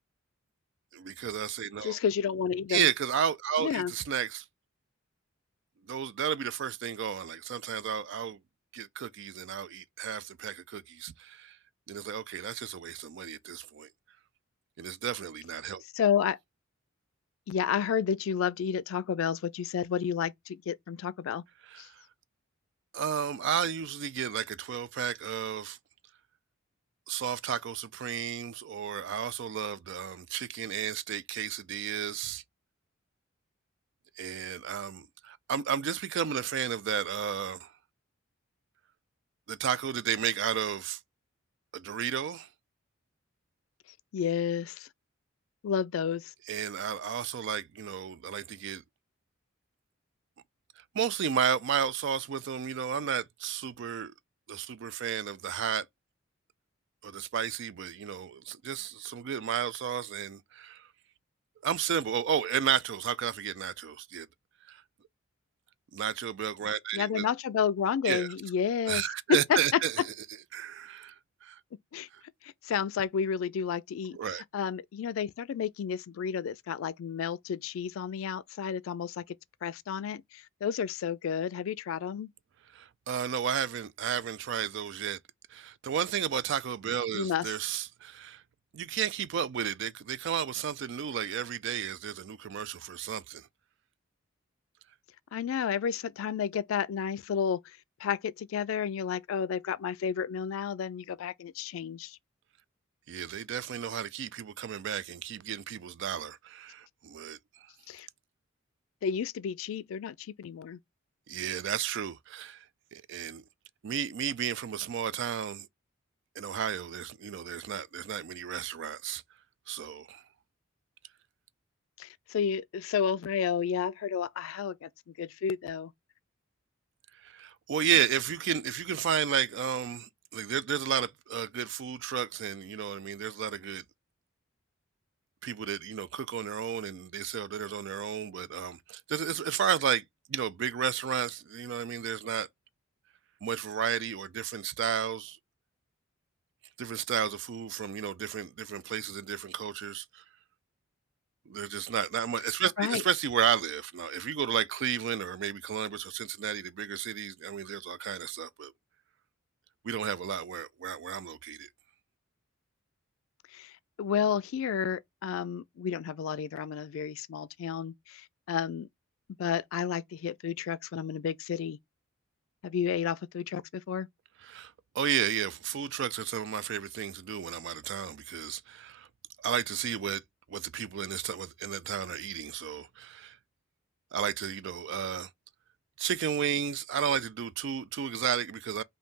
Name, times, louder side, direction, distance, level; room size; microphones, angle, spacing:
voice 1, 0.9-2.0 2.7-4.4 5.9-8.4 8.7-11.6 11.9-13.9 14.8-15.8 21.7-21.9 22.9-25.8 27.1-32.4 34.2-37.7 39.5-41.0 41.7-42.5 46.5-48.8 50.9-54.1 54.5-55.9 57.0-60.9 61.6-64.3 64.7-64.8 65.9-67.3 68.0-68.3 68.9-70.0 70.5-71.1 71.4-71.6 74.1-74.4 82.7-85.2 85.5-88.4 88.7-93.5 103.1-107.4 111.3-112.6 112.9-113.4 113.8-115.7 116.4-119.2 119.7-120.2 127.2-133.8 135.4-142.5 143.4-145.4 146.8-150.2 151.5-158.7 159.8-161.7 174.4-179.1 179.4-180.2 180.5-183.4 184.1-185.3 186.0-188.8, right 8 dB, 65° right, 0.4 m, -32 dB
voice 2, 1.8-2.9 3.6-3.9 15.9-16.4 17.5-21.4 21.8-21.9 44.1-44.9 45.6-46.3 66.9-69.6 71.9-72.1 72.4-79.2 79.6-82.3 87.1-87.5 95.3-97.6 98.0-102.2 107.9-108.1 109.0-110.8 122.0-124.9 125.2-125.9 152.8-153.0 163.5-163.7 164.0-168.9 169.4-171.8 172.6-174.1, left 7 dB, 85° left, 0.3 m, -31 dB
3.6 x 2.7 x 3.9 m
head